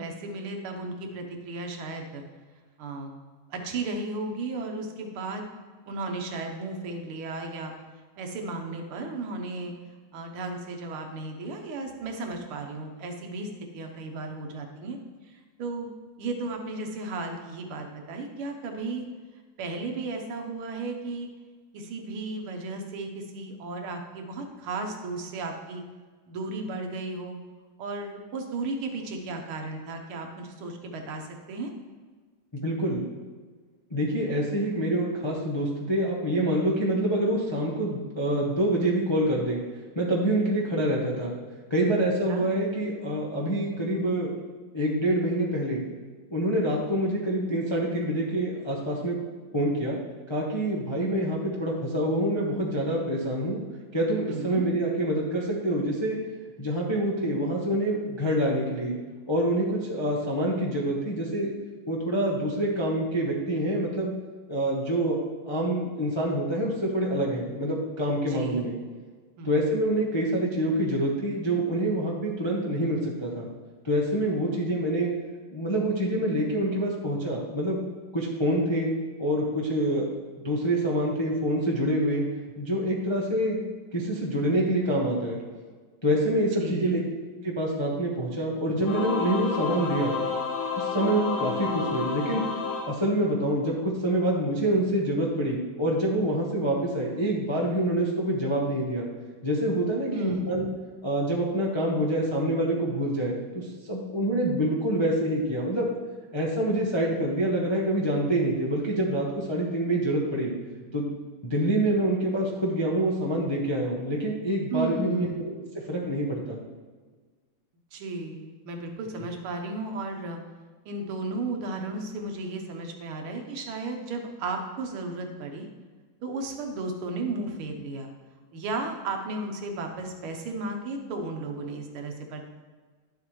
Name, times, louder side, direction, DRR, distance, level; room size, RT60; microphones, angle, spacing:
voice 1, 0.0-2.2 2.8-3.1 3.5-5.5 5.9-7.7 8.2-9.7 10.1-15.0 15.2-15.9 16.2-19.1 19.6-21.3 21.7-25.8 26.3-27.4 27.8-31.7 42.3-42.5 54.3-54.7 68.3-68.7 69.4-69.7 86.6-87.0 100.1-100.7 114.7-115.4 117.9-120.4 120.9-125.7 126.2-128.1 128.5-132.4, right 3 dB, 85° right, 4 dB, 1.9 m, -34 dB
voice 2, 32.5-33.0 33.9-39.6 39.9-41.4 41.7-44.3 44.7-45.8 46.3-49.2 49.5-50.0 50.3-53.6 53.9-56.2 56.6-59.0 59.3-61.5 61.9-64.1 64.5-65.2 65.4-68.8 69.4-73.5 73.8-75.1 75.5-77.8 78.1-78.9 79.2-80.1 80.4-82.2 82.6-83.7 83.9-85.4 86.0-87.0 87.4-90.2 90.8-92.4 92.8-99.1 99.4-100.7 101.0-105.9 106.3-110.5 110.9-111.1 111.4-115.5 115.9-116.6, right 1 dB, 25° left, -4 dB, 0.6 m, -26 dB
Singing / Musical instrument, 88.8-93.7, left 4 dB, 85° left, 1.9 m, -31 dB
10.5 x 7.1 x 3.1 m, 1.4 s
omnidirectional pair, 2.3 m